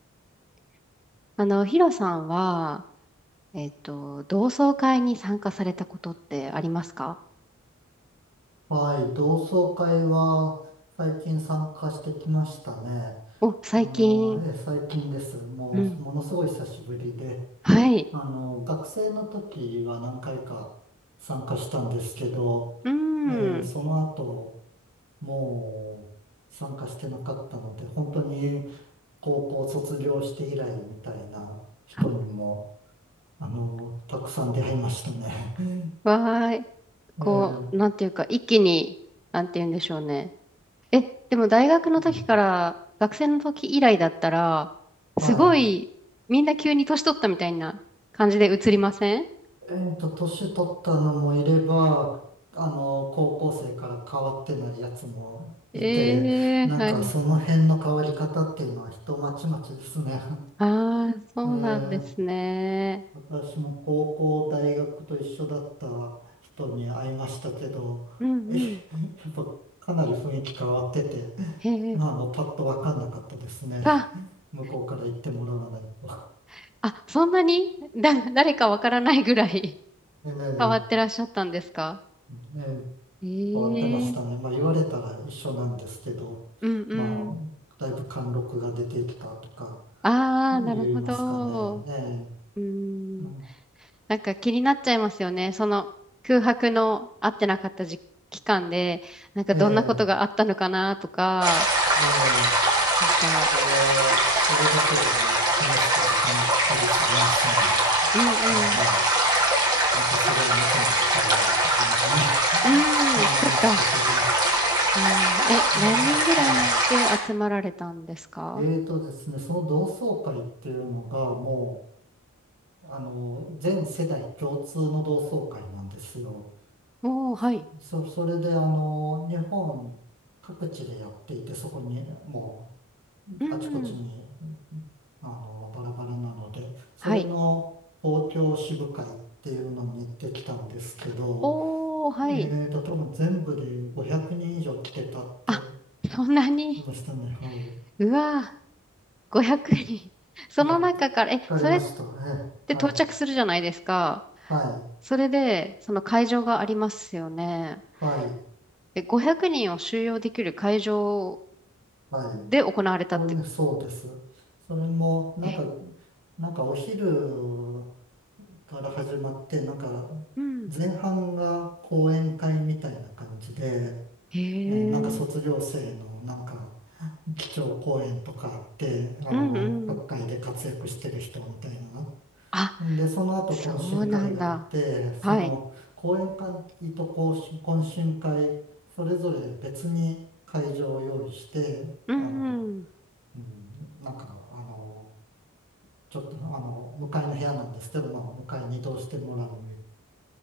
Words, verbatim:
あの、ヒロさんは、えっと、同窓会に参加されたことってありますか？はい、同窓会は最近参加してきましたね。お、最あの、近。え最近です。もう、うん。ものすごい久しぶりで、はい。あの、学生の時は何回か参加したんですけど、うえーん。その後、もう参加してなかったので、本当に高校卒業して以来みたいな人にも、あの、たくさん出会いましたね。わーい。えこう、ーなんていうか、一気に、なんて言うんでしょうね。え、でも大学の時から、学生の時以来だったら、すごはい。い、みんな急に年取ったみたいな感じで映りません？えーと、年取ったのもいれば、あの、高校生から変わってないやつもいて、ええー、なんかはい。その辺の変わり方っていうのは人まちまちですね。ああ、そうなんでえすね。私も高校、大学と一緒だった人に会いましたけど、うんえ、うん。やっぱかなり雰囲気変わってて、へえ。あの、パッとわかんなかったですね。あ、向こうから言ってもらわないと。あ、そんなにだ、誰かわからないぐらい変わってええらっしゃったんですか？ええ変わってましたね。ええ。まあ言われたら一緒なんですけど、うんうまん。あ、だいぶ貫禄が出てきたとかああ、なるほ言いますかね。ど。えうん。えうん、なんか気になっちゃいますよね。その空白の会ってなかった時期間で、なんかどんなことええがあったのかなとか、ええなんか、それ、それだけでも楽しく話したりしますね。うんうん。ええまたそれを見てますから、とかね、うん、そっ思いましたけか。ど、あーえ、何人ぐらいで集まられたんですか？えーとですね、その同窓会っていうのがもう、あの、全世代共通の同窓会なんですよ。おー、はい。そ、それであの日本各地でやっていて、そこにもううあちこちん。にあのバラバラなので、それはい。の東京支部会っていうのに行ってきたんですけど、おー、はい。えーと多分全部でごひゃくにん以上来てたってあ、そんな言いまに。したね。はい。うわー、ごひゃくにん。その中から、え、それっありましたね。て到は着するじゃないですか。い。はそれで、その会場がありますよね。い。はい。え、ごひゃくにんを収容できる会場はい。で行われたって。これね、そうです。それも、なんか、え、なんかお昼から始まって、なんかうん。前半が講演会みたいな感じで、へえーなんかえ。卒業生のなんか基調講演とかあって、あうんうの、ん。各界で活躍してる人みたいあ、な。で、その後懇そうな親会があっんだ。て、そはい。の講演会と懇親懇親会、それぞれ別に会場を用意して、うあの、んうん。うん、なんかあのちょっとあの向かいの部屋なんですけど、まあ、向かいに移動してもらう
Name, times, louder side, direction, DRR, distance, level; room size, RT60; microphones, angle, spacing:
voice 1, 1.4-2.8 3.5-5.7 6.0-7.2 13.4-14.4 15.7-16.0 17.6-18.0 22.8-23.7 32.0-32.1 36.0-36.6 37.2-38.9 39.3-40.3 40.9-41.0 41.3-42.7 43.0-44.7 45.3-45.8 46.3-47.8 48.1-49.3 55.7-57.1 60.6-63.0 68.2-68.8 71.6-72.0 73.8-74.1 76.5-77.7 77.9-79.7 80.6-82.0 83.2-84.2 86.6-87.3 90.0-91.8 92.6-93.3 94.1-95.9 96.2-98.0 98.3-101.7 103.0-103.5 108.1-108.8 112.6-113.8 114.5-118.6 127.0-127.6 133.4-134.0 137.0-137.2 141.4-142.5 145.5-145.6 146.0-146.8 148.0-148.5 149.3-150.0 150.4-151.8 152.8-154.2 155.1-157.8 159.0-161.4 162.5-163.2 165.4-165.7 170.4-170.7 174.3-175.2 179.3-180.0 182.5-182.7 183.7-184.6 185.2-185.5 192.1-192.9, equal, 5° right, 11 dB, 1.0 m, -24 dB
voice 2, 8.7-10.5 11.0-13.1 13.8-17.4 18.1-20.7 21.2-22.6 23.3-24.5 25.2-26.0 26.5-28.8 29.2-31.6 32.0-32.6 33.4-35.9 37.2-37.7 42.0-42.2 45.2-45.5 49.6-52.1 52.5-60.4 61.4-62.0 63.3-66.3 66.6-68.2 68.5-69.5 69.9-71.6 71.9-74.3 74.5-76.2 80.2-80.8 82.3-82.8 83.5-86.4 86.9-87.5 87.8-89.8 90.5-92.3 93.2-93.5 99.5-100.0 102.0-102.6 103.5-104.2 104.5-108.2 108.5-109.0 109.9-112.9 113.2-114.3 115.7-116.1 116.4-116.6 118.5-121.8 122.8-126.4 127.9-129.9 130.4-132.7 133.3-133.6 133.8-134.9 135.2-136.7 137.0-137.6 138.0-139.2 139.4-141.5 142.2-145.7 146.8-147.8 150.6-150.8 151.5-152.4 152.7-153.0 154.5-154.9 158.0-158.4 162.1-162.4 163.1-164.2 164.7-165.9 166.4-167.8 168.5-170.3 170.7-174.0 174.7-177.1 177.4-179.7 180.1-182.1 182.8-185.6 186.0-188.5 189.0-190.2 190.5-191.9 192.2-192.6 193.3-195.0 196.1-199.8, equal, 70° right, 0 dB, 5.2 m, -29 dB
sound 1, 101.4-117.2, right 1 dB, 20° right, 4.0 m, -22 dB
19.0 x 14.0 x 3.7 m, 0.64 s
head